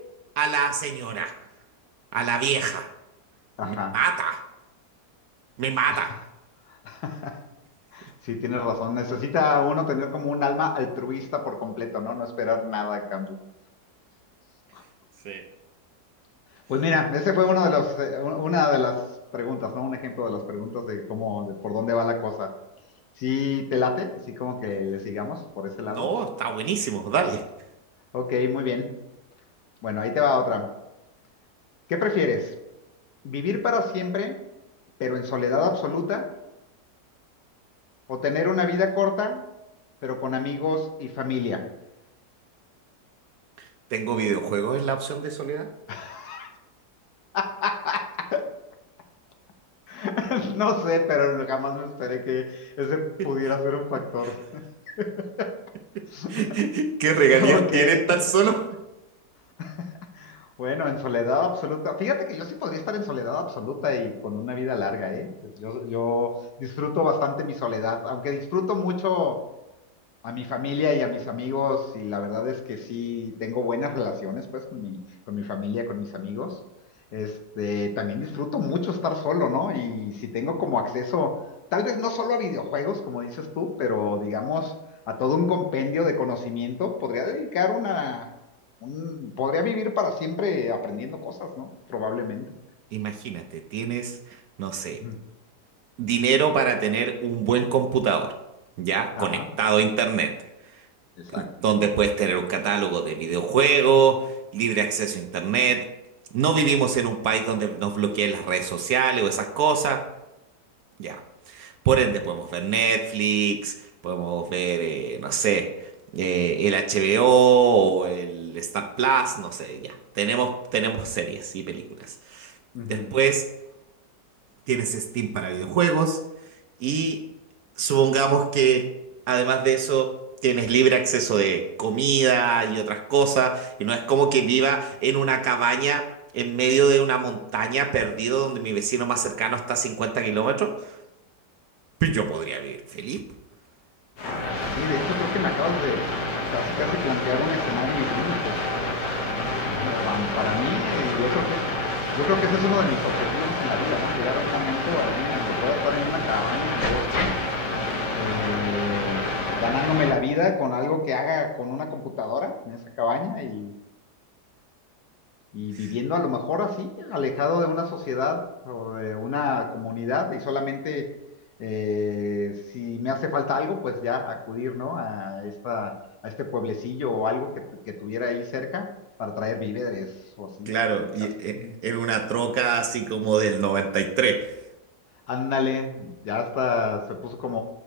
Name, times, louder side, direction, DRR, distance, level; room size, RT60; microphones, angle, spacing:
voice 1, 0.4-1.3 2.1-2.9 3.6-4.4 5.6-6.2 15.2-15.4 25.8-27.4 43.9-45.7 56.3-58.7 92.9-94.2 94.6-95.0 96.0-98.3 98.8-100.4 101.4-105.9 106.3-110.1 111.0-111.2 111.5-113.7 114.0-115.7 116.1-122.5 122.9-123.5 124.7-126.2 126.8-127.2 127.8-128.9 129.3-130.2 130.4-136.1 136.3-141.0 142.0-143.2 165.7-165.9 180.7-184.6, right 7 dB, 70° right, 5 dB, 1.0 m, -23 dB
voice 2, 3.6-4.0 5.9-6.0 6.8-7.4 7.9-13.4 14.7-14.8 16.7-22.5 23.2-26.1 28.1-28.9 29.8-30.7 31.9-32.5 33.2-34.4 35.0-36.3 38.1-39.4 40.0-41.7 45.9-46.5 47.3-48.5 49.9-55.5 56.1-56.3 57.3-58.0 59.6-59.9 60.1-69.4 70.2-75.0 75.3-76.6 77.1-81.4 81.7-84.7 85.1-88.3 88.8-92.4 94.9-95.2 99.2-99.5 101.3-101.5 122.7-123.1 144.7-146.1 146.5-148.6 149.7-157.3 158.1-163.7 165.5-171.1 171.6-175.9 176.2-177.5 178.0-178.9 179.2-180.1 180.4-180.7 181.5-181.8 185.3-187.6, left 5 dB, 70° left, 5 dB, 1.3 m, -27 dB
sound 1, 144.2-160.1, left 2 dB, 85° left, 1.8 m, -28 dB
6.4 x 5.0 x 4.3 m, 0.93 s
omnidirectional pair, 1.8 m